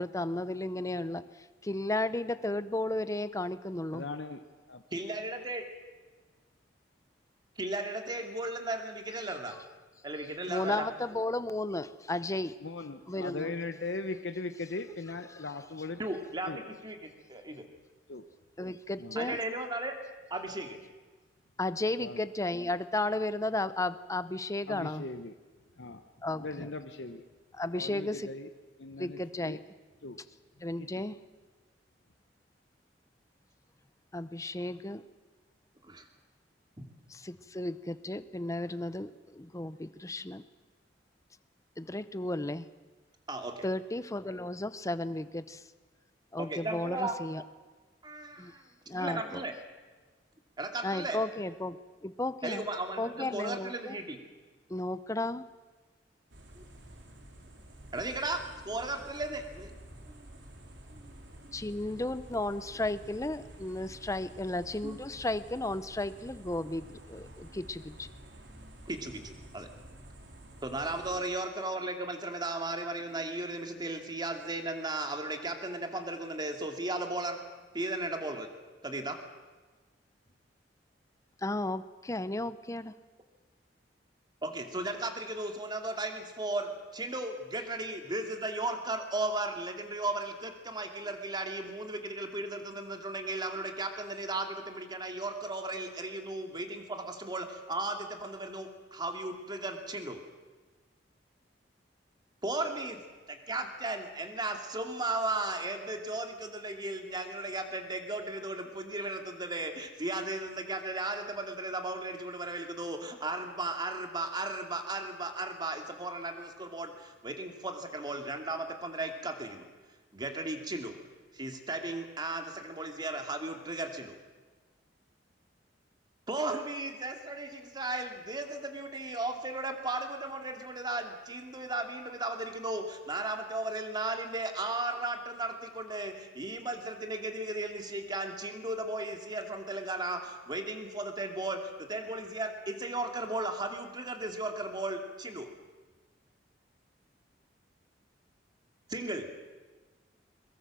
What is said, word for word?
തന്നതിൽ ഇങ്ങനെയുള്ള കില്ലാടിയുടെ third ball വരെ കാണിക്കുന്നുള്ളൂ. കില്ലാടിയുടെ കില്ലാടിയുടെ third ബോളിൽ എന്തായിരുന്നു? വിക്കറ്റ് അല്ലടാ. അല്ല വിക്കറ്റ് അല്ല. മൂന്നാമത്തെ ബോൾ മൂന്ന് അജയ് മൂന്ന് അത് കഴിഞ്ഞിട്ട് വിക്കറ്റ് വിക്കറ്റ് പിന്നെ last ball two last wicket ഇത് two wicket Abhishek Ajay wicket ആയി. അടുത്ത ആള് വരുന്നത് അഭിഷേക് ആണോ? അഭിഷേക് വിക്കറ്റ് ആയി. Abhishek six wicket. പിന്നെ വരുന്നത് ഗോപികൃഷ്ണൻ. ഇത്ര ടു അല്ലേ? Thirty for the loss of seven wickets. Okay, bowler ചെയ്യാം. ആ ആ ഇപ്പൊ ഓക്കെ ഇപ്പൊ ഇപ്പൊ ഓക്കെ ഓക്കെ അല്ലേ? നോക്കടാ ചിൻഡു നോൺ സ്ട്രൈക്കില് സ്ട്രൈക്ക് അല്ല ചിൻഡു സ്ട്രൈക്ക് നോൺ സ്ട്രൈക്കില് ഗോപി കിച്ചു കിച്ചു കിച്ചു കിച്ചു അതെ. നാലാമത്തെ ഓവർ യോർക്കർ ഓവറിലേക്ക് മത്സരം ഇതാ മാറി മറിയുന്ന ഈ ഒരു നിമിഷത്തിൽ സിയാദ് സെയിൻ എന്ന അവരുടെ ക്യാപ്റ്റൻ തന്നെ പന്തെടുക്കുന്നുണ്ട്. സോ സിയാദ് ബോളർ, തീ തന്നെ ബോളർ കദീത. ആ ഓക്കെ അതിനെ ഓക്കെയാണ്. Okay, so ഞാൻ കാത്തിരിക്കുന്നു. So now the time is for Chindu. Get ready. This is the Yorker over. Legendary over. കൃത്യമായി കില്ലർ കില്ലാടി മൂന്ന് വിക്കറ്റുകൾ പിടിച്ചെടുത്ത് നിന്നിട്ടുണ്ടെങ്കിൽ അവരുടെ ക്യാപ്റ്റൻ തന്നെ ഇത് ആദ്യത്തെ പിടിക്കാനായി യോർക്കർ ഓവറിൽ എറിയുന്നു. Waiting for the first ball. ആദ്യത്തെ പന്ത് വരുന്നു. How you trigger Chindu? For me, the captain എന്നാ സുമ്മാവാ എന്ന് ചോദിക്കുന്നുണ്ടെങ്കിൽ ഞങ്ങളുടെ ക്യാപ്റ്റൻ ഡെഗ് ഔട്ട് ചെയ്തുകൊണ്ട് പുഞ്ചിരി വിടർത്തുന്നുണ്ട്. സിയാദ് എന്ന ക്യാപ്റ്റൻ ആദ്യത്തെ പന്തിൽ തന്നെ ബൗണ്ടറി അടിച്ചുകൊണ്ട് വരവേൽക്കുന്നു. അർബ അർബ അർബ അർബ അർബ. It's A four run score board. Waiting for the second ball. രണ്ടാമത്തെ പന്തിനായി കാത്തിരിക്കുന്നു. Get ready Chindu. She is typing and the second ball is here. Have you trigger Chindu? For me, it's astonishing style. This is the beauty of Chinduടെ പാടുകുറ്റം അടിച്ചുകൊണ്ട് ഇതാ ചിന്തു ഇതാ വീണ്ടും ഇത് അവതരിക്കുന്നു. നാലാമത്തെ ഓവറിൽ നാലിന്റെ ആറാട്ടം നടത്തിക്കൊണ്ട് ഈ മത്സരത്തിന്റെ ഗതിവിഗതികൾ നിശ്ചയിക്കാൻ Chindu the boy is here from Telangana, waiting for the third ball. The third ball is here. It's a Yorker ball. Have you triggered this Yorker ball, Chindu? Single.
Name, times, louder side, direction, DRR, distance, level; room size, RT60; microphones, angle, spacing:
voice 1, 0.0-4.0 9.5-9.6 10.5-12.5 13.1-13.5 18.6-19.4 21.6-25.0 26.2-26.7 27.5-28.3 29.0-29.6 30.6-31.2 34.1-35.0 37.1-40.4 41.8-42.6 43.6-45.6 46.3-47.4 48.4-48.5 48.9-49.4 50.8-51.8 52.0-52.7 53.0-54.0 54.7-55.4 61.5-68.1 81.4-82.9, left 2 dB, 20° left, 14 dB, 0.8 m, -34 dB
voice 2, 3.9-4.4 4.7-4.8 10.6-10.8 12.6-16.0 16.5-16.7 18.1-18.2 19.0-19.2 22.0-22.2 24.7-25.3 25.8-26.0 26.4-27.3 27.7-28.5 28.8-29.6 30.0-30.2 30.8-31.0, left 3 dB, 80° left, 8 dB, 1.0 m, -39 dB
voice 3, 4.9-5.6 7.6-9.6 10.0-10.9 16.0-17.6 19.2-19.9 20.3-20.8 35.8-36.0 36.8-36.9 43.3-43.6 46.4-47.2 48.0-48.6 48.9-49.5 50.6-51.2 52.4-54.2 56.5-56.6 57.9-59.7 60.1-60.4 60.9-61.1 61.4-61.6 64.8-65.0 68.8-69.7 70.6-77.4 77.7-78.5 78.8-79.2 84.4-100.2 102.4-103.0 103.3-119.7 120.1-121.0 121.3-124.2 126.3-145.5 148.9-149.3, right 2 dB, 25° right, 5 dB, 2.5 m, -36 dB
sound 1, 56.3-71.2, right 1 dB, 80° right, 3.8 m, -50 dB
22.5 x 22.0 x 7.7 m, 1.3 s
head